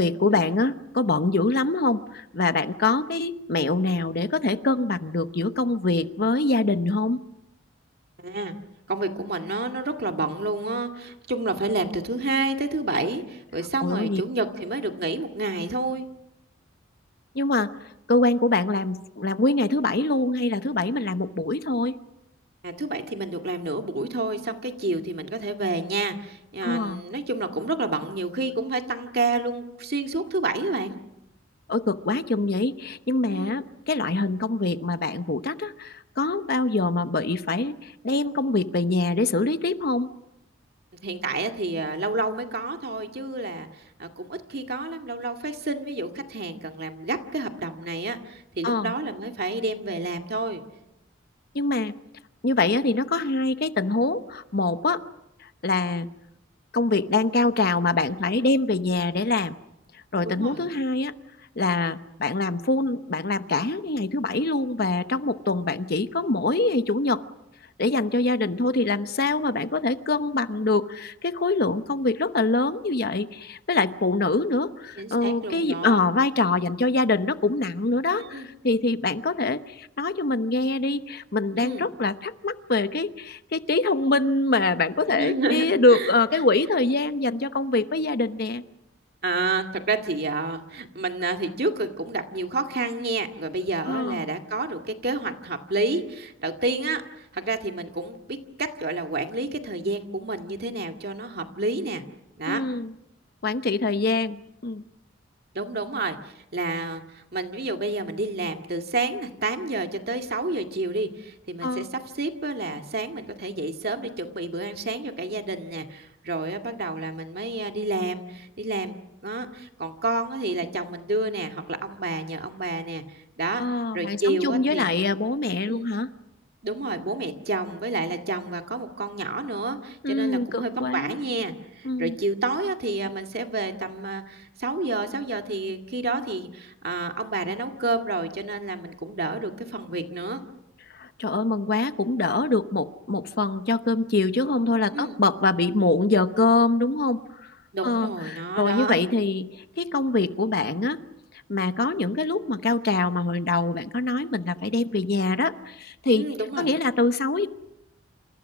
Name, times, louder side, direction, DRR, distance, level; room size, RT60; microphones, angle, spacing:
voice 1, 0.0-7.2 13.8-14.2 17.3-17.7 18.1-21.9 26.6-27.0 31.7-40.1 48.6-48.9 51.5-51.9 52.4-55.0 55.6-56.1 56.7-59.6 60.1-61.1 61.6-67.2 67.8-88.6 93.9-94.3 102.5-102.9 103.4-104.8 111.6-111.9 123.6-126.1 130.0-131.2 131.8-132.1 140.9-147.2 147.8-151.0 151.5-156.3 156.6-157.5, left 3 dB, 50° left, 11 dB, 0.9 m, -24 dB
voice 2, 8.2-8.5 8.9-16.1 22.6-31.0 33.3-33.5 41.0-43.7 44.0-50.6 60.3-60.6 75.0-76.1 78.2-78.5 81.6-81.8 85.1-86.1 89.2-102.0 102.4-102.6 105.5-119.0 119.2-123.0 123.4-124.9 125.7-125.9 126.6-140.4 144.9-145.2 147.7-149.0 156.2-156.7, right 2 dB, 55° right, 5 dB, 2.1 m, -29 dB
28.0 x 28.0 x 6.2 m, 0.85 s
head